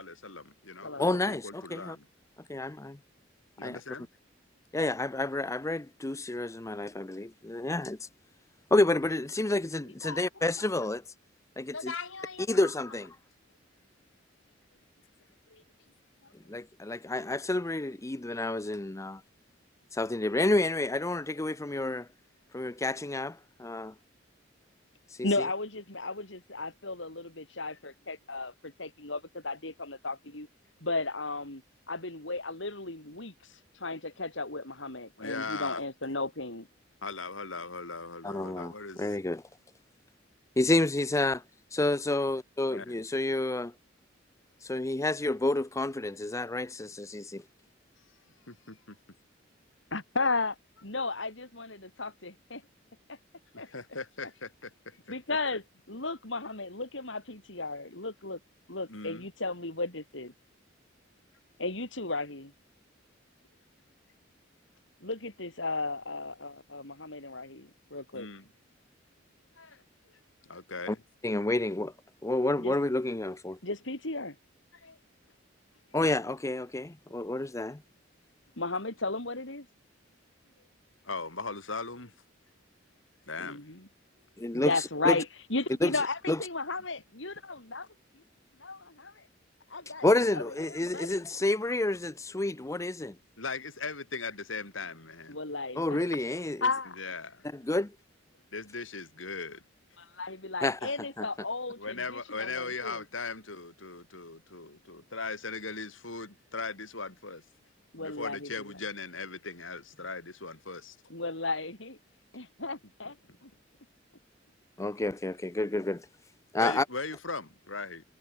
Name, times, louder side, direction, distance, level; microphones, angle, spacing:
voice 1, 0.0-2.1 3.6-4.1 9.9-10.4 11.7-12.7 15.5-15.6 16.2-16.3 35.2-35.8 37.0-39.2 42.7-42.9 48.4-49.0 53.5-55.4 58.9-59.3 68.1-68.5 69.6-69.8 70.4-71.0 74.7-75.0 77.1-77.2 81.0-82.1 83.3-83.6 89.9-90.1 93.4-95.4 97.0-97.5 98.5-99.6 101.8-107.5 108.0-111.0 116.6-118.0, left 4 dB, 90° left, 5.3 m, -39 dB
voice 2, 1.0-2.0 2.5-3.0 3.6-3.8 4.7-8.0 8.7-11.0 11.6-11.9 12.5-13.1 16.5-19.2 19.9-22.1 22.5-23.9 25.2-25.3 38.2-39.4 40.6-41.4 41.7-43.7 44.6-47.4 70.9-71.0 71.2-71.9 72.2-73.6 75.9-77.8 84.4-85.2 85.8-85.9 86.3-86.4 90.0-93.2 95.8-96.7 97.5-97.9 100.6-100.9 101.2-101.3 114.8-116.1 116.5-116.8, left 2 dB, 15° left, 0.6 m, -29 dB
voice 3, 25.2-30.5 30.8-31.6 31.9-33.3 33.8-36.7 49.9-50.5 50.8-52.6 53.1-53.2 53.6-53.7 55.1-58.4 58.7-60.3 61.6-62.5 65.0-68.3 72.6-72.7 73.6-74.3 78.6-79.6 83.4-83.9 84.5-87.9 88.1-88.2 88.6-89.2 89.7-90.1 90.3-91.2 95.3-96.0 96.6-97.0 100.0-103.0 107.9-108.7 111.1-112.0 112.3-113.2 113.4-113.5, left 3 dB, 70° left, 4.9 m, -34 dB
head